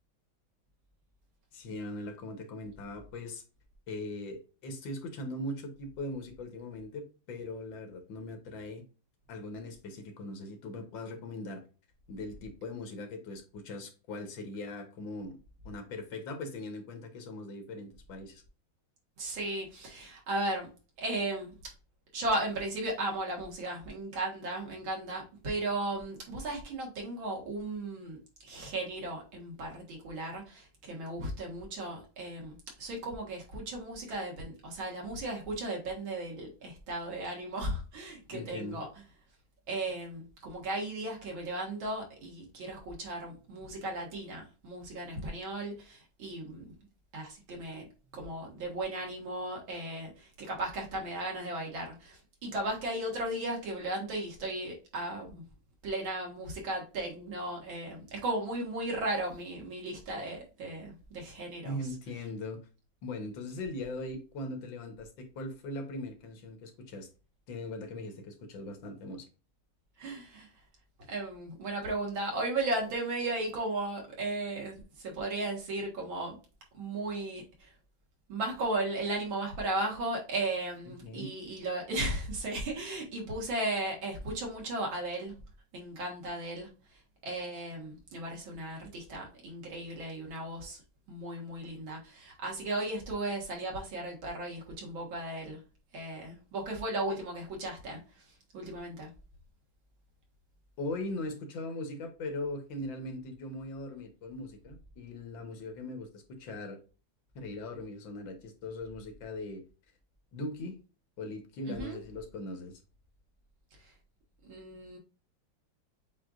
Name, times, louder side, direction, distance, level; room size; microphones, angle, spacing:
voice 1, 1.5-3.4 3.9-8.8 9.3-11.6 12.1-15.4 15.7-18.4 38.3-38.8 61.6-62.6 63.0-67.1 67.5-69.3 81.0-81.4 100.8-106.8 107.4-109.6 110.3-110.8 111.2-112.7, left 2 dB, 75° left, 1.8 m, -40 dB
voice 2, 19.2-20.7 21.0-21.5 22.1-38.9 39.7-46.9 47.1-47.9 48.1-55.4 55.8-61.8 70.0-70.5 71.0-76.4 76.7-77.7 78.3-85.3 85.7-90.8 91.1-95.6 95.9-99.1 111.7-112.0 113.8-113.9 114.5-115.0, right 2 dB, 90° right, 2.4 m, -36 dB
7.8 x 2.6 x 2.4 m
omnidirectional pair, 2.1 m